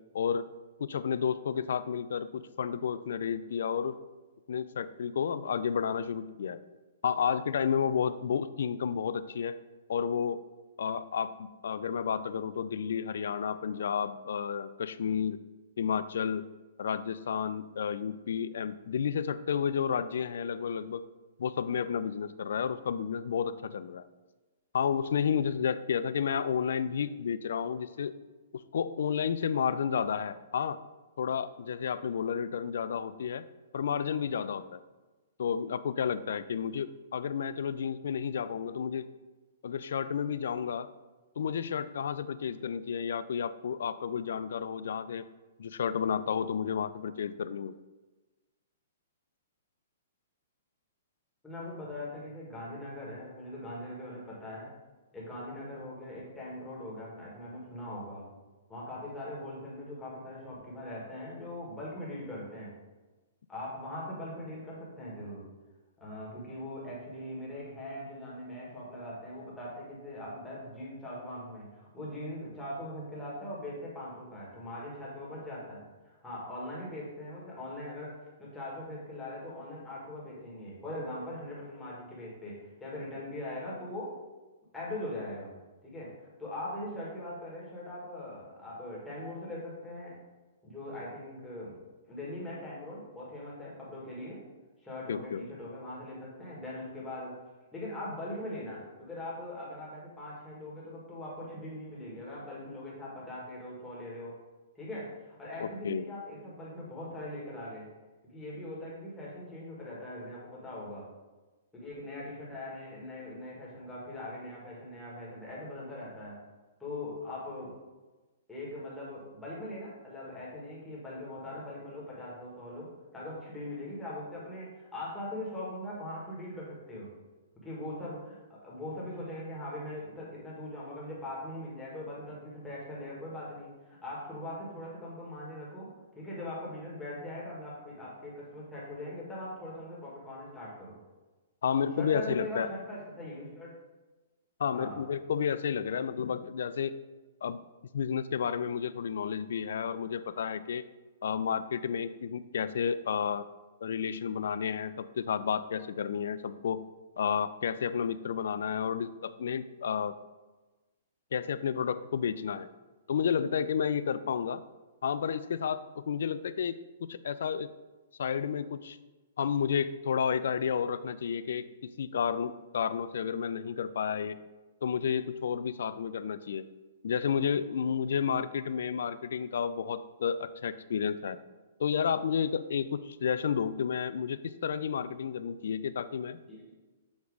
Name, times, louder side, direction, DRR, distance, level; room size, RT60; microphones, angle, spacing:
voice 1, 0.1-0.5 0.8-4.0 4.5-6.6 7.0-9.6 9.9-10.4 10.8-15.4 15.8-16.4 16.8-21.0 21.4-24.0 24.7-28.1 28.7-30.8 31.2-33.4 33.7-34.8 35.4-39.1 39.6-40.9 41.4-45.3 45.6-47.7 95.1-95.4 105.6-106.1 141.6-142.7 144.6-146.9 147.4-147.6 147.9-150.8 151.2-153.5 153.8-156.8 157.2-160.2 161.3-162.7 163.1-164.6 165.0-167.7 168.2-169.0 169.4-174.4 174.8-176.6 177.0-181.4 181.8-186.4, left 7 dB, 70° left, 15 dB, 0.3 m, -31 dB
voice 2, 51.4-54.7 55.1-58.3 58.7-62.7 63.5-65.4 66.0-78.1 78.4-84.1 84.7-85.5 85.8-90.2 90.6-94.4 94.8-97.3 97.7-104.3 104.7-107.9 108.3-111.1 111.7-116.4 116.8-117.7 118.5-127.1 127.6-135.9 136.1-140.9 142.0-143.7 144.6-145.0 186.5-186.7, left 1 dB, 5° left, -7 dB, 1.7 m, -41 dB
7.2 x 3.1 x 4.8 m, 1.2 s
hypercardioid pair, 165°, 0 cm